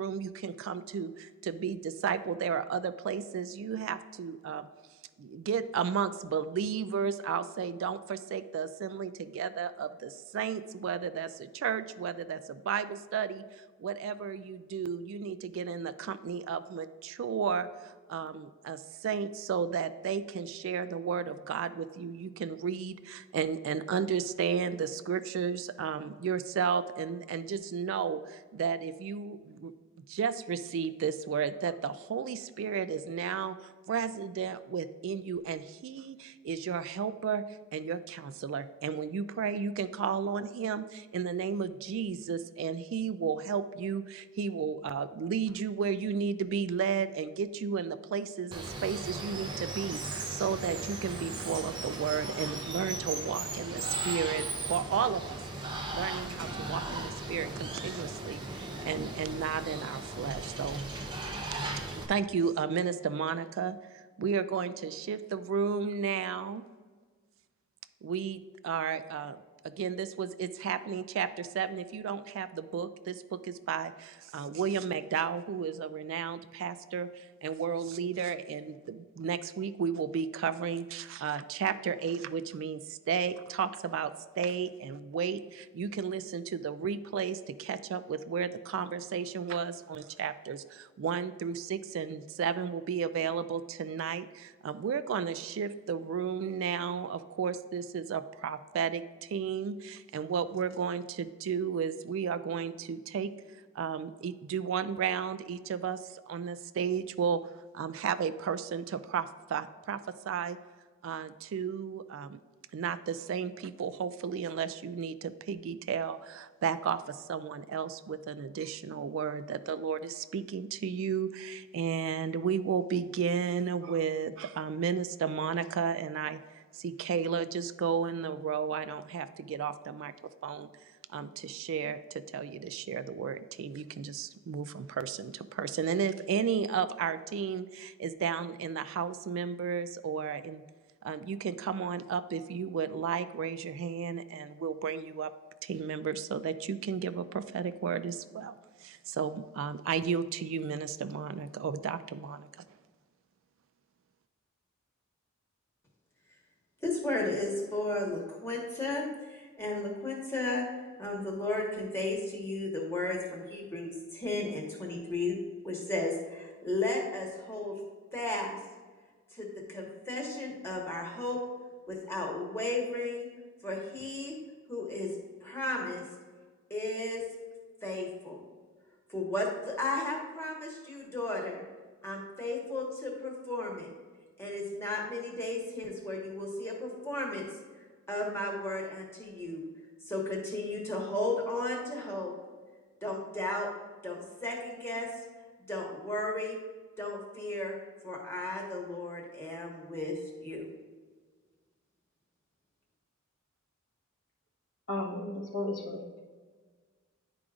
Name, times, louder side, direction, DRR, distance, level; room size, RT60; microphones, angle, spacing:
voice 1, 0.0-4.7 5.2-29.7 30.1-33.6 33.9-37.4 37.7-55.4 55.9-60.8 61.9-66.6 68.0-103.3 103.8-107.4 107.7-110.0 110.3-110.6 111.0-112.4 112.7-126.4 126.7-130.1 130.4-130.7 131.1-140.6 141.0-145.3 145.6-148.5 148.8-152.5, right 7 dB, 65° right, 13 dB, 0.3 m, -33 dB
Water, 48.5-62.1, right 2 dB, 20° right, 0.7 m, -37 dB
voice 2, 156.8-160.7 161.0-165.4 165.6-167.8 168.1-168.6 169.3-171.4 171.9-173.3 173.6-174.4 174.7-175.1 175.4-176.0 176.7-177.2 177.8-178.4 179.1-181.6 182.0-183.9 184.4-187.5 188.1-189.6 190.1-192.3 193.0-193.7 194.0-195.1 195.7-196.6 197.0-197.8 198.0-200.1 200.4-200.7, left 2 dB, 10° left, -1 dB, 1.2 m, -34 dB
voice 3, 204.9-206.2, left 1 dB, 75° left, -2 dB, 1.2 m, -35 dB
10.0 x 4.8 x 2.4 m, 1.4 s
head